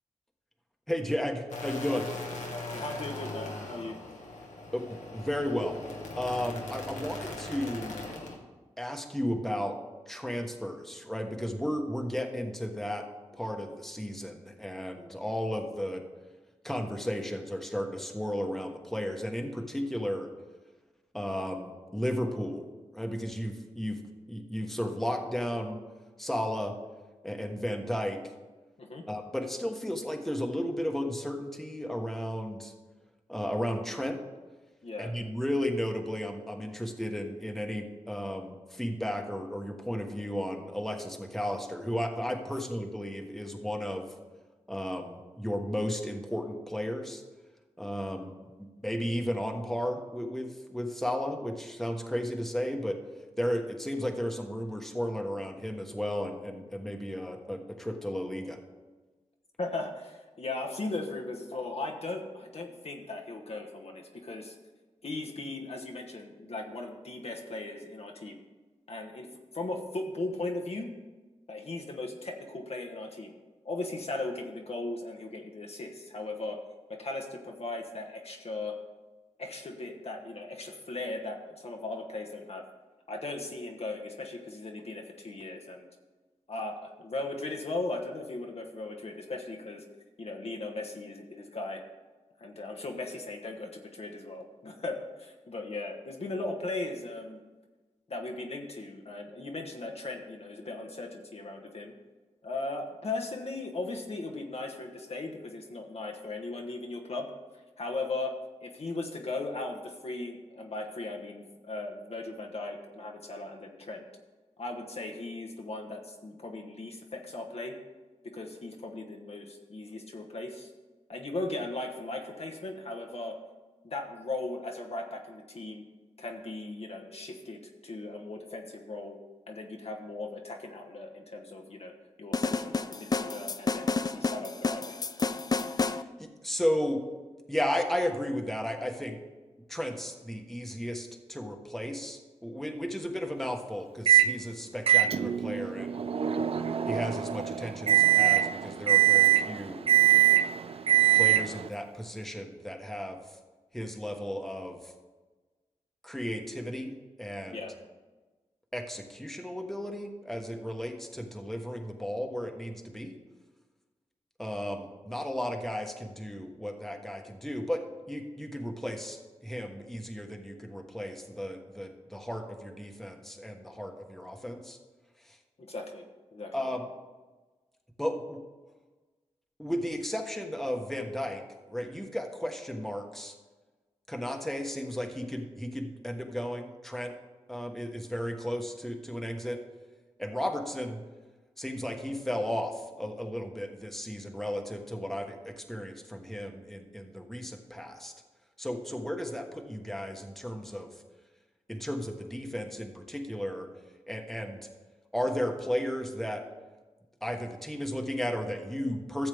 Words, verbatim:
Hey, Jag. How you doing? I'm doing good, man. How are you? Uh, Very well. Um, I, I wanted to ask you about transfers, right? Because we're we're getting into that part of the season, and all of the conversations are starting to swirl around the players, and in particular, um, Liverpool, right? Because you've you've you've sort of locked down Salah and Van Dijk, hmm uh, but it still feels like there's a little bit of uncertainty around uh, around Trent. And Yeah. then really notably, I'm I'm interested in in any um, feedback or, or your point of view on Alexis McAllister, who I, I personally believe is one of um, your most important players, um, maybe even on par with, with with Salah, which sounds crazy to say, but there it seems like there are some rumors swirling around him as well, and and, and maybe a, a, a trip to La Liga. Yeah, I've seen those rumors as well. I don't I don't think that he'll go, if I'm honest, because he's been, as you mentioned, like one of the best players in our team. And if, from a football point of view, like he's the most technical player in our team. Obviously, Salah will get you the goals and he'll get you the assists. However, McAllister provides that extra extra bit, that you know, extra flair that some of our other players don't have. I don't see him going, especially because he's only been there for two years. And uh, Real Madrid as well. I don't know if you want to go for Real Madrid, especially because you know Lionel Messi is this guy, and uh, I'm sure Messi's saying don't go to Madrid as well. But yeah, there's been a lot of players um, that we've been linked to, and you mentioned that Trent, you know, there's a bit of uncertainty around with him. Uh, personally, obviously, it would be nice for him to stay because it's not nice for anyone leaving your club. However, if he was to go out of the three, and by three I mean uh, Virgil van Dijk, Mohamed Salah, and then Trent, I would say he's the one that's probably least affects our play because he's probably the most easiest to replace. And you won't get a like for like replacement. However, that role as a right back in the team can be, you know, shifted to a more defensive role, and then you'd have more of an attacking outlet in terms of, you know, your midfielder and then obviously Salah behind So yeah, I, I agree with that. I, I think Trent's the easiest to replace, whi- which is a bit of a mouthful because he's a spectacular player and he has as much attention as he has because there are very few players in that position that have his level of creativity and Yeah. executional ability as it relates to delivering the ball where it needs to be. Um, not a lot of guys can do what that guy can do, but you you can replace him easier than you can replace the the the heart of your defense and the heart of your offense. Exactly. Exactly. Um, but with the exception of Van Dijk, right? You've got question marks. Konate seems like he could he could end up going. Trent um, is, is very close to to an exit, and Robertson seems like he fell off a, a little bit this season relative to what I've experienced from him in in the recent past. So so where does that put you guys in terms of in terms of the defense in particular, and and are there players that either the team is looking at or that you personally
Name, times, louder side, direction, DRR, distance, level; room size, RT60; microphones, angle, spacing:
voice 1, 0.9-2.1 4.7-5.8 6.1-8.0 8.8-9.8 10.1-13.0 13.3-16.0 16.6-20.3 21.1-22.6 22.9-24.0 24.3-25.8 26.2-26.7 27.2-28.2 29.1-32.7 33.3-34.2 35.0-44.1 44.7-47.2 47.8-48.3 48.6-53.0 53.4-58.6 135.7-137.0 137.5-139.2 139.7-146.0 146.9-149.8 151.1-153.2 153.7-154.9 156.0-156.9 157.2-157.6 158.7-163.1 164.4-167.8 168.1-174.8 175.2-175.4 176.5-176.8 178.0-178.4 179.6-181.4 181.7-183.3 184.1-187.1 187.5-189.6 190.2-191.0 191.6-198.1 198.6-200.9 201.7-203.7 204.1-204.6 205.1-206.4 207.2-209.3, equal, ahead, 2 dB, 1.3 m, -34 dB
sound 1, 1.5-8.4, left 2 dB, 85° left, 1.4 m, -40 dB
voice 2, 2.7-4.0 28.8-29.1 34.8-35.1 59.6-64.6 65.0-68.4 68.9-70.9 71.5-73.3 73.6-76.6 76.9-78.7 79.4-82.6 83.1-85.9 86.5-89.8 90.2-91.8 92.4-97.4 98.1-101.9 102.4-107.3 107.5-108.3 108.6-114.0 114.6-117.8 118.2-120.7 121.1-123.4 123.8-125.8 126.2-129.2 129.5-131.9 132.2-135.0 157.5-157.7 175.6-176.0 176.3-176.8, left 2 dB, 60° left, 1 dB, 1.2 m, -38 dB
sound 2, 132.3-136.0, left 4 dB, 35° left, 0.4 m, -30 dB
Microwave oven, 144.1-144.3 144.9-151.7, right 12 dB, 55° right, 0.4 m, -23 dB
14.0 x 7.2 x 3.5 m, 1.3 s
cardioid pair, 55°, 12 cm